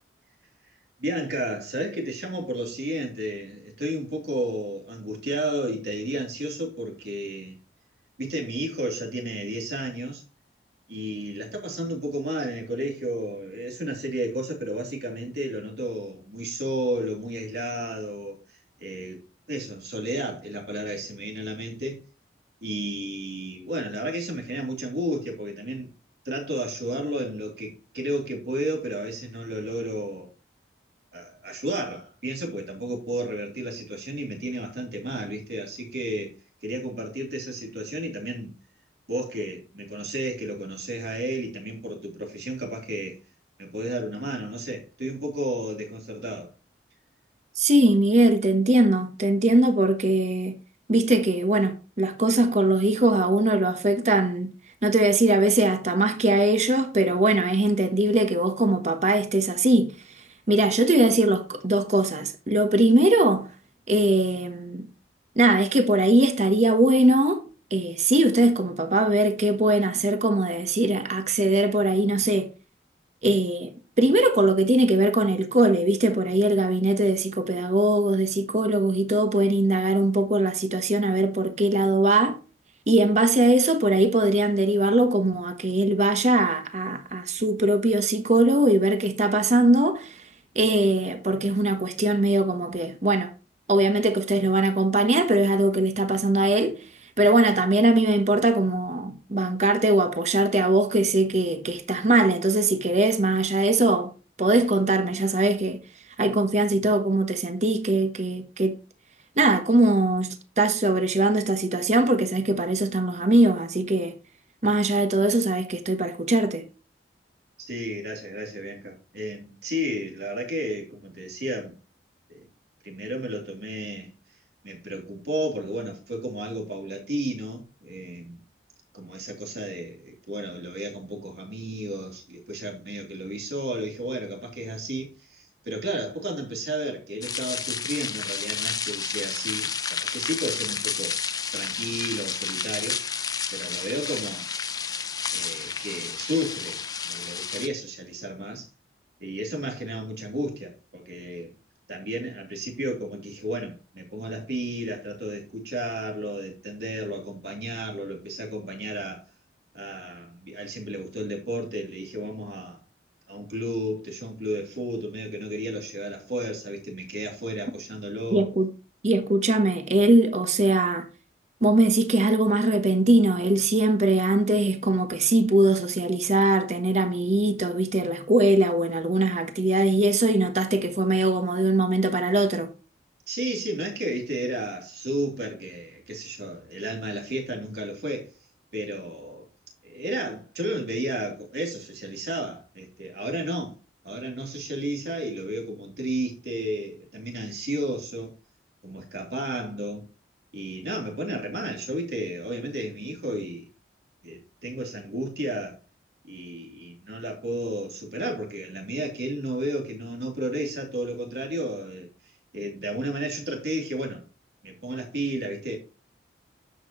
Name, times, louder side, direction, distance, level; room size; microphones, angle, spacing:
voice 1, 1.0-7.6 8.2-10.2 10.9-19.2 19.5-22.0 22.6-25.9 26.2-30.3 31.1-36.3 36.6-38.5 39.1-43.2 43.6-46.5 117.6-121.7 122.3-122.4 122.8-124.1 124.6-128.4 128.9-141.2 141.5-143.0 143.5-144.5 145.3-148.6 149.2-151.5 151.9-159.2 159.7-162.8 163.3-168.5 183.3-188.3 188.7-189.5 189.8-193.7 194.0-198.3 198.8-200.1 200.5-203.6 204.2-205.8 206.2-212.1 212.5-214.2 214.6-215.8, right 1 dB, 70° right, 3.1 m, -32 dB
voice 2, 47.6-50.6 50.9-54.5 54.8-59.9 60.5-63.5 63.9-64.9 65.4-67.4 67.7-72.5 73.2-82.4 82.9-90.1 90.5-93.3 93.7-96.7 97.2-104.1 104.4-105.8 106.2-108.7 109.4-114.1 114.6-116.6 168.3-168.7 169.0-171.1 171.6-182.7, right 1 dB, 40° right, 1.1 m, -21 dB
sound 1, 137.2-147.7, left 6 dB, 20° left, 0.5 m, -31 dB
10.5 x 7.7 x 3.1 m
head